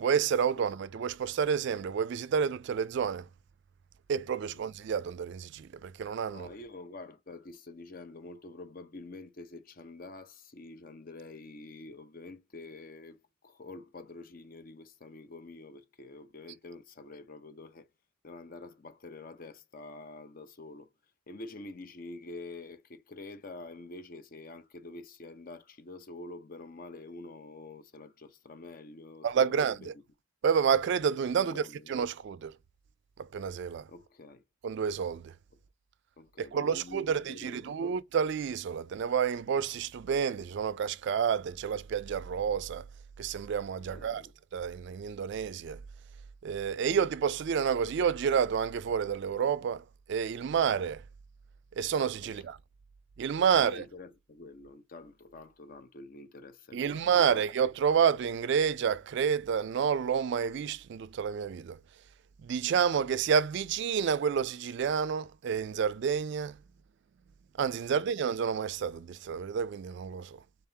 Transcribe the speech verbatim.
puoi essere autonomo e ti puoi spostare sempre, puoi visitare tutte le zone, è proprio sconsigliato andare in Sicilia perché non No, hanno... io guarda, ti sto dicendo, molto probabilmente se ci andassi ci andrei ovviamente col patrocinio di questo amico mio, perché ovviamente non saprei proprio dove, dove andare a sbattere la testa da solo. E invece mi dici che, che Creta, invece se anche dovessi andarci da solo, bene o male uno se la giostra meglio, si Alla potrebbe... grande. Poi, vabbè, ma creda tu, intanto ti affitti uno scooter, appena sei là, Ok, con due soldi. ok, E con lo quindi due scooter ti giri scooter. tutta l'isola, te ne vai in posti stupendi, ci sono cascate, c'è la spiaggia rosa, che sembriamo a Bello. Jakarta, da- in, in Indonesia. Eh, e io ti posso dire una cosa, io ho girato anche fuori dall'Europa e il mare, e sono siciliano, il A me mare interessa quello, tanto, tanto, tanto mi interessa il Il mare. mare che ho trovato in Grecia, a Creta, non l'ho mai visto in tutta la mia vita. Diciamo che si avvicina a quello siciliano e in Sardegna. Anzi, in Sardegna non sono mai stato, a dirti la verità, quindi non lo so.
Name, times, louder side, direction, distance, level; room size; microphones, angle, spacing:
voice 1, 0.0-3.3 4.1-6.5 29.2-29.9 30.4-32.5 33.3-33.9 34.6-35.3 36.5-42.8 43.2-44.2 44.5-45.8 46.4-51.0 51.8-52.6 53.2-53.8 56.7-61.8 62.4-66.6 67.6-70.4, right 7 dB, 60° right, 0.3 m, -29 dB
voice 2, 6.3-17.9 18.2-20.9 21.3-29.9 31.4-31.9 33.9-34.4 36.2-38.0 43.8-44.3 52.2-52.4 53.5-57.4 67.9-68.1, left 2 dB, 45° left, 0.6 m, -47 dB
3.9 x 3.5 x 2.7 m
head